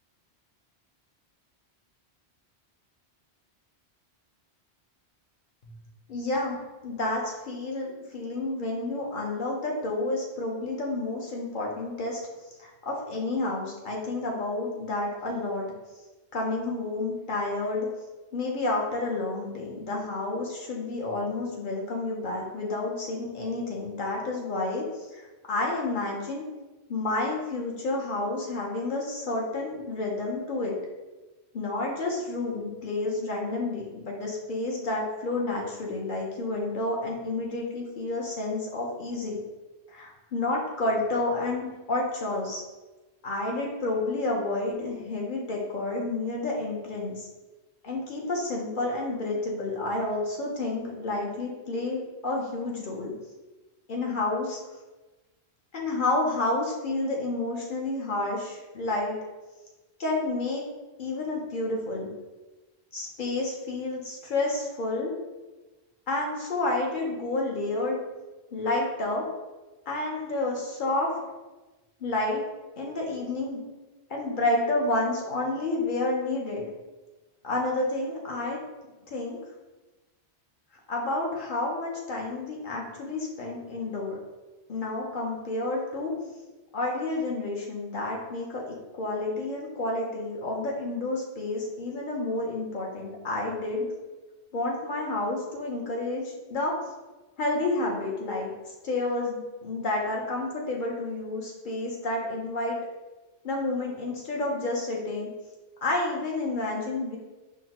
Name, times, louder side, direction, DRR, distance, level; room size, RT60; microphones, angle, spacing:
voice 1, 6.1-12.2 12.6-15.6 16.3-17.9 18.3-26.4 26.9-30.8 31.5-39.4 39.9-42.6 43.2-47.3 47.8-53.1 53.9-54.6 55.7-59.2 60.0-60.6 61.0-62.1 62.9-65.1 66.1-68.0 68.5-69.3 69.9-71.1 72.0-72.4 72.8-73.6 74.1-76.6 77.4-78.6 79.1-79.4 80.9-84.2 84.7-86.1 86.7-93.9 94.5-96.8 97.4-98.5 98.8-102.8 103.4-105.3 105.8-107.2, left 2 dB, 55° left, -2 dB, 0.8 m, -30 dB
5.9 x 2.1 x 2.8 m, 1.2 s
omnidirectional pair, 1.1 m